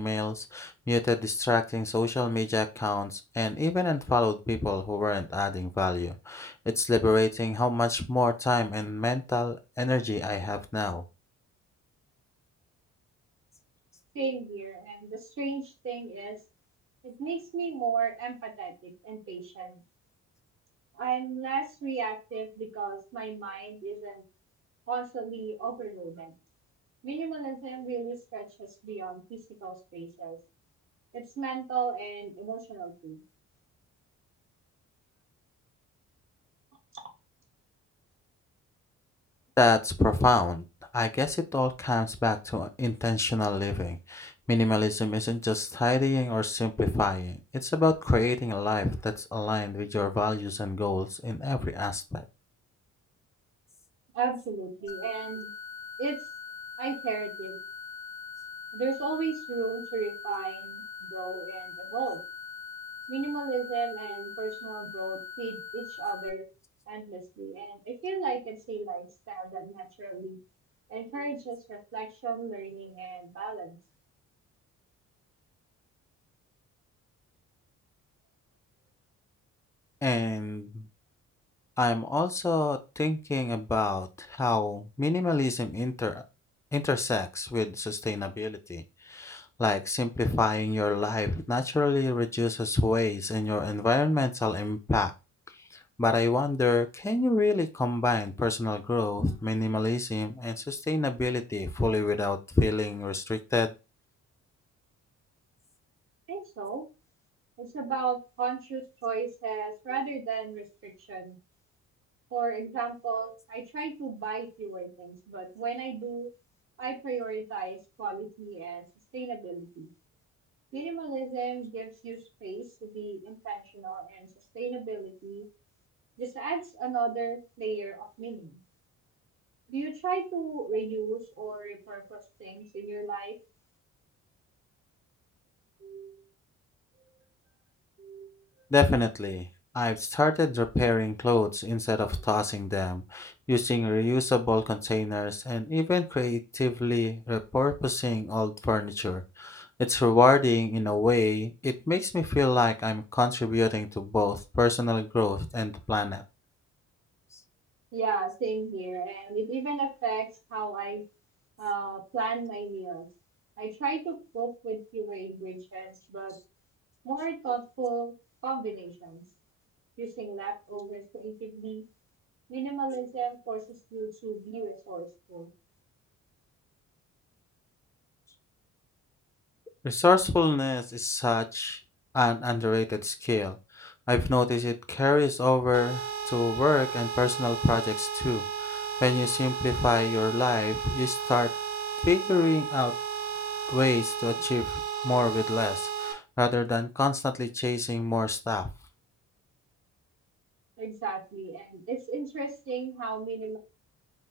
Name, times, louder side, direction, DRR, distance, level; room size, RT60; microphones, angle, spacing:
voice 1, 0.0-11.0 39.6-40.6 40.9-52.2 80.0-80.8 81.8-86.2 86.7-95.1 96.0-103.7 138.7-139.5 139.7-156.2 179.8-181.8 182.1-191.5 192.0-192.9 193.7-198.7, left 3 dB, 10° left, 7 dB, 0.5 m, -27 dB
voice 2, 14.1-16.4 17.0-19.8 21.0-24.2 24.9-26.3 27.0-30.4 31.1-33.2 54.1-55.5 56.0-56.2 56.8-57.6 58.7-62.2 63.1-66.5 66.9-70.4 70.9-73.8 106.3-106.9 107.6-111.4 112.3-116.3 116.8-118.9 119.1-119.9 120.7-124.3 124.5-125.5 126.2-128.6 129.7-133.4 135.8-136.2 138.0-138.3 157.9-161.0 161.6-163.1 163.6-166.4 167.0-168.1 168.4-169.2 170.0-171.8 172.5-173.6 173.9-175.5 200.8-203.6, right 5 dB, 45° right, 2 dB, 1.5 m, -34 dB
sound 1, 54.9-66.3, left 6 dB, 75° left, 0.7 m, -42 dB
sound 2, 185.7-196.1, right 8 dB, 70° right, 1.0 m, -33 dB
3.9 x 2.2 x 3.9 m, 0.28 s
cardioid pair, 90°, 30 cm